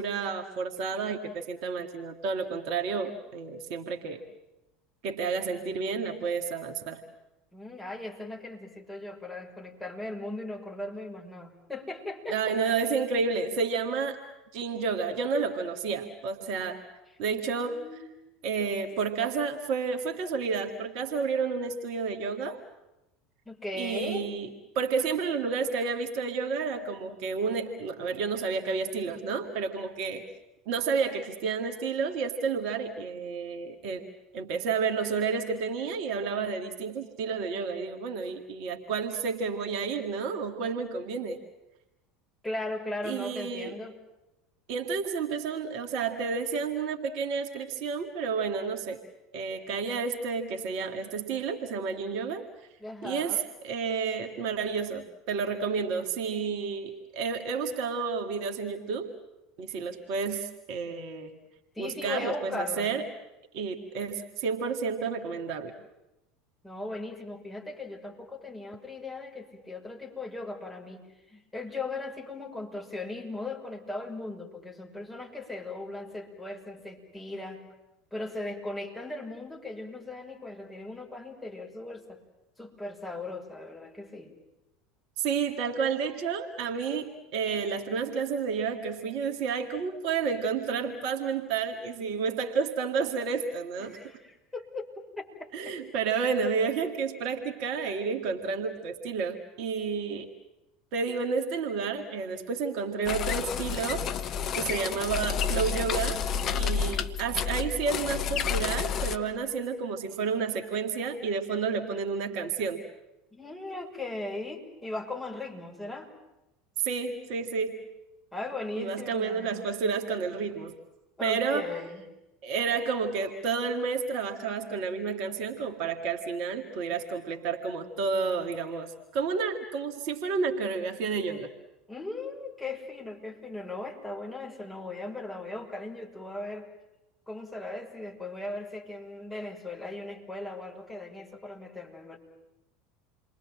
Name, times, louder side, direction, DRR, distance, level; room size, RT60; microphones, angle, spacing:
voice 1, 0.0-4.2 5.0-7.0 12.3-14.2 14.5-16.9 17.2-17.8 18.4-22.6 23.8-24.5 24.8-30.2 30.7-34.1 34.3-41.4 43.0-43.7 44.7-49.0 49.3-52.4 53.0-59.1 59.6-61.4 61.8-63.0 63.5-65.7 85.2-94.0 95.5-100.3 100.9-104.1 104.5-106.2 106.6-112.8 116.8-117.8 118.8-120.8 121.2-121.7 122.4-131.5, right 5 dB, 50° right, 4 dB, 2.0 m, -30 dB
voice 2, 7.5-12.6 17.3-18.1 23.5-24.3 42.4-43.9 52.8-53.4 61.7-62.9 66.6-77.6 78.1-82.2 82.6-84.3 92.0-92.2 93.8-95.3 95.6-95.7 113.3-116.1 118.3-119.7 121.2-122.0 131.9-136.7 137.3-142.2, left 2 dB, 10° left, -1 dB, 6.0 m, -38 dB
sound 1, 103.0-109.2, left 7 dB, 40° left, 1.2 m, -30 dB
29.0 x 23.5 x 7.7 m, 0.95 s
figure-of-eight pair, 70°, 0 cm